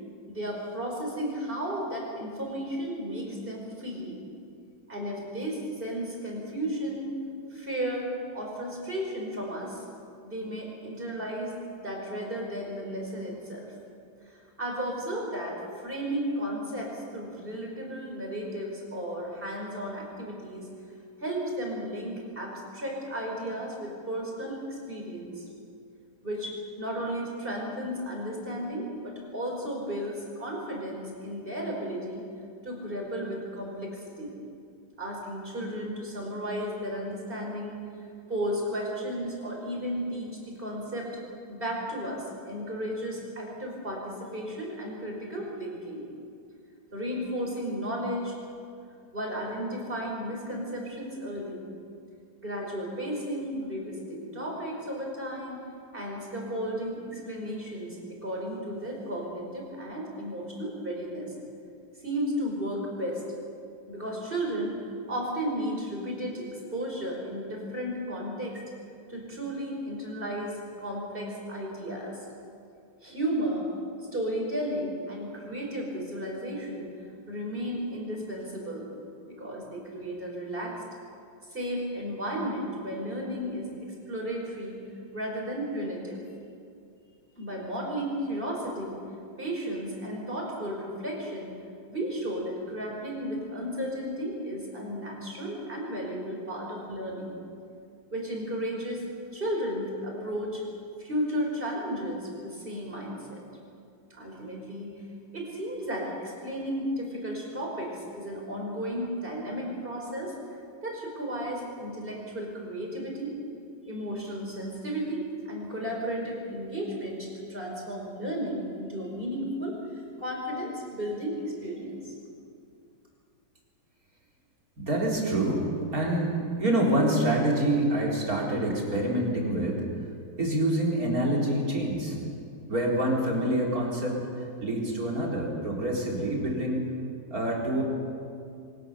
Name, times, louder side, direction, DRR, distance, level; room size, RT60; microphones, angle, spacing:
voice 1, 0.3-4.2 4.9-7.2 7.5-9.8 10.2-11.6 11.8-13.7 14.3-15.6 15.8-20.7 21.2-25.5 26.2-32.2 32.6-34.3 35.0-37.8 38.3-41.1 41.5-46.1 46.9-48.4 49.1-51.6 52.4-55.6 55.9-61.3 62.0-63.2 63.9-68.6 69.1-72.2 73.0-73.7 74.1-76.9 77.3-78.9 79.2-80.8 81.5-84.8 85.1-86.2 87.4-89.0 89.4-91.5 91.9-97.3 98.1-99.0 99.3-100.6 101.0-103.4 104.1-105.1 105.3-110.3 110.8-113.4 113.9-119.8 120.2-122.1, equal, 25° right, -1 dB, 5.5 m, -34 dB
voice 2, 124.8-129.8 130.4-132.2 132.7-136.8 137.3-137.8, right 1 dB, 50° right, -3 dB, 4.6 m, -26 dB
23.5 x 18.5 x 7.2 m, 2.4 s
omnidirectional pair, 2.1 m